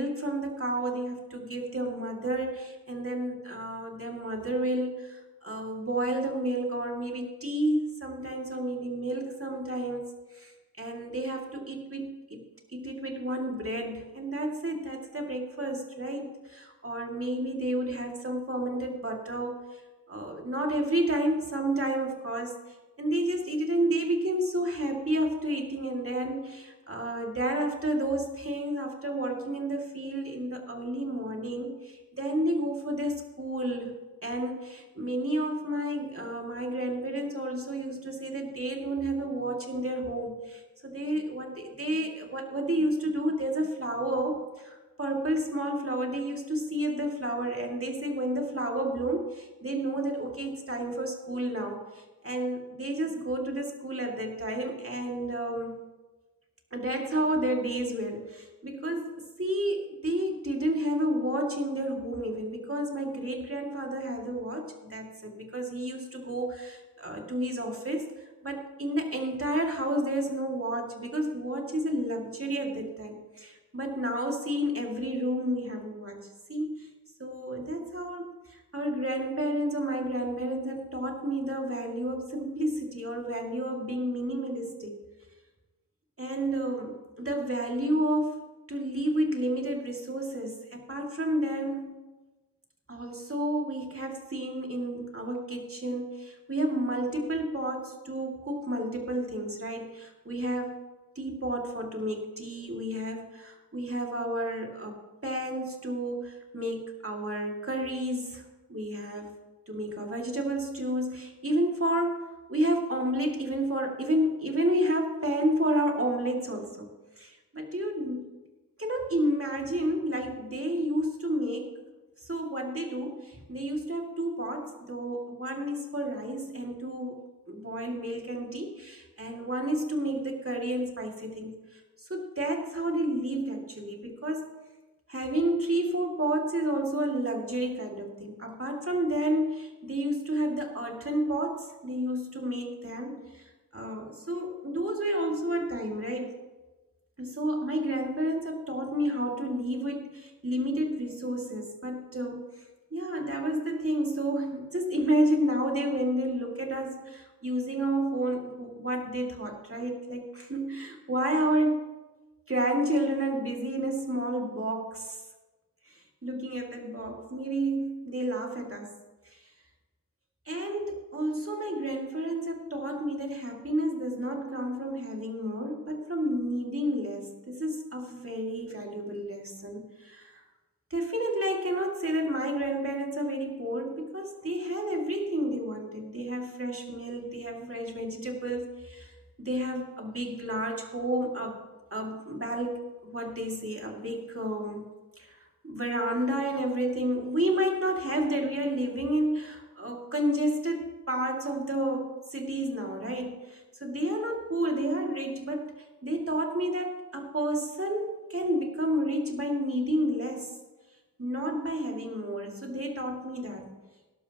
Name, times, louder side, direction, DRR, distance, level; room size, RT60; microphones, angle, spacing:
voice 1, 0.0-10.0 10.3-12.4 12.7-19.8 20.1-22.6 23.0-33.9 34.2-55.8 56.7-68.1 68.4-76.9 77.2-85.0 86.2-88.4 88.7-92.0 92.9-100.8 101.2-105.0 105.2-108.4 108.7-109.3 109.7-116.9 117.2-118.3 118.8-121.7 122.2-127.2 127.5-131.8 132.1-134.5 135.1-143.4 143.7-146.3 147.2-152.4 152.9-161.8 162.5-165.2 166.2-168.9 169.3-169.4 170.5-180.4 180.9-191.6 191.9-194.8 195.2-195.4 195.6-205.7 206.0-210.6 211.2-213.7, right 1 dB, 40° right, 0 dB, 2.3 m, -31 dB
18.5 x 11.5 x 2.9 m, 1.2 s
wide cardioid pair, 55°, 35 cm